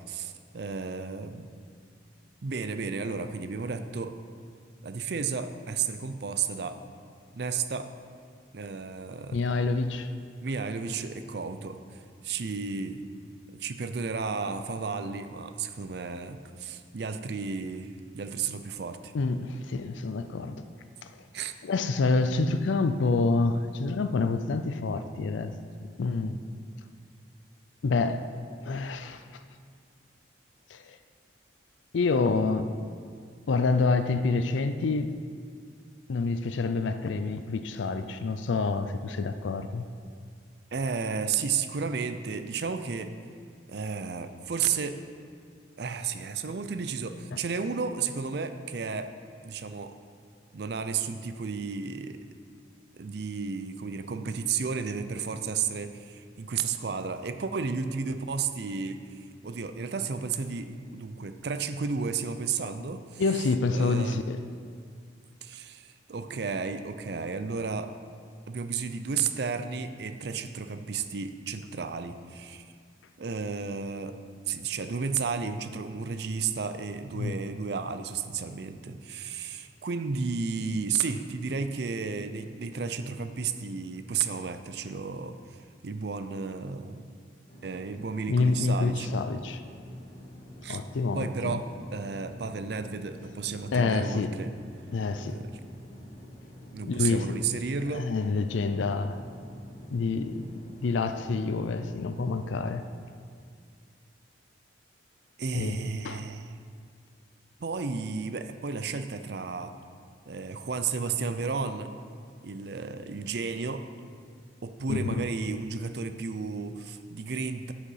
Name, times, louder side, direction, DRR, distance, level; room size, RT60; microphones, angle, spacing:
voice 1, 0.1-1.5 2.4-4.1 4.8-6.8 7.3-7.9 8.5-9.5 10.4-13.0 13.5-17.9 18.1-19.1 21.3-21.6 40.7-43.1 43.7-45.0 45.8-49.1 49.4-49.9 50.5-52.3 53.0-63.2 63.7-64.2 65.4-67.9 68.5-72.7 73.2-74.2 74.5-85.6 85.8-87.1 87.6-89.2 90.6-90.8 91.1-91.7 91.9-94.5 95.2-95.6 96.7-98.1 105.4-106.5 107.6-109.7 110.3-111.9 112.4-113.8 114.6-117.7, right 5 dB, 55° right, 10 dB, 0.5 m, -33 dB
voice 2, 9.3-10.1 19.1-20.6 21.0-21.1 21.6-25.5 26.0-26.4 27.8-28.3 28.6-29.2 30.7-31.0 31.9-32.7 33.5-35.1 36.1-39.9 63.2-64.4 77.2-77.3 88.3-89.6 90.7-91.6 93.7-94.3 94.9-95.4 96.8-97.4 97.9-99.2 99.9-100.4 100.8-102.9 105.5-105.8 106.0-106.3 114.9-115.2, left 3 dB, 75° left, 10 dB, 0.4 m, -27 dB
sound 1, 87.5-102.4, left 1 dB, 30° left, 1.9 m, -47 dB
8.0 x 6.6 x 5.5 m, 2.1 s
head